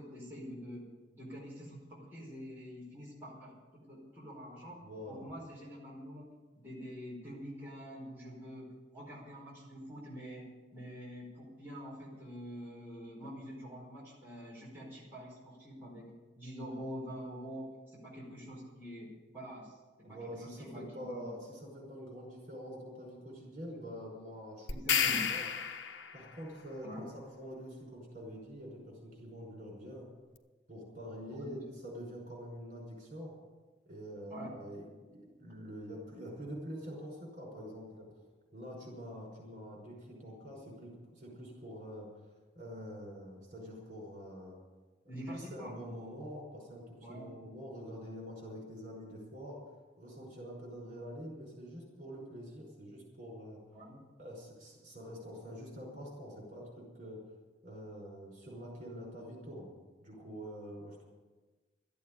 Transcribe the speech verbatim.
Ils essayent de, de gagner ces entreprises et ils finissent par perdre tout, le- tout leur argent. Pour Wow. moi, c'est généralement des, des, des week-ends où je veux regarder un match de foot, mais, mais pour bien en fait euh, m'amuser durant le match, ben, je fais un petit pari sportif avec dix euros, vingt euros. C'est pas quelque chose qui est, voilà, c'est pas Bah, quelque si chose ça qui m'a, fait qui pas, me... si ça fait pas une grande différence dans ta vie quotidienne, bah, moi, je suis plutôt Exactement. d'accord. Par contre, euh, quand Voilà. ça prend le dessus, comme je t'avais dit, il y a des personnes qui vendent leurs biens pour parier, ça devient quand même une addiction. Et Ouais. euh, le- il n'y a plus, il y a plus de plaisir dans ce cas. Par exemple, là, tu m'as, tu m'as décrit ton cas, c'est plus, c'est plus pour, euh, euh, c'est-à-dire pour euh, passer un Divertissement. bon moment, passer un tout petit Ouais. moment, regarder les matchs avec des amis des fois, ressentir un peu d'adrénaline, mais c'est juste pour le plaisir, c'est juste pour, euh, Ouais. euh, c- c- ça reste enfin juste un passe-temps, c'est pas un truc euh, euh, sur laquelle ta vie tourne. Du coup, euh, je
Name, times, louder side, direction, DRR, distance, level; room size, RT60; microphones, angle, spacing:
voice 1, 0.0-4.8 5.1-6.3 6.6-16.1 16.4-19.1 19.3-19.8 20.1-21.3 24.7-25.3 26.8-27.1 31.3-31.5 34.3-34.5 45.1-45.9 47.0-47.3 53.7-54.0, equal, 10° right, -7 dB, 4.9 m, -46 dB
voice 2, 4.8-5.2 20.0-24.8 25.3-25.4 26.1-30.1 30.7-33.3 33.9-38.1 38.5-42.1 42.6-44.6 45.3-49.6 50.0-53.6 54.2-57.2 57.6-59.7 60.0-61.0, equal, 45° right, -2 dB, 5.4 m, -46 dB
sound 1, 24.7-26.3, left 7 dB, 85° left, 1.0 m, -31 dB
13.5 x 8.5 x 10.0 m, 1.3 s
head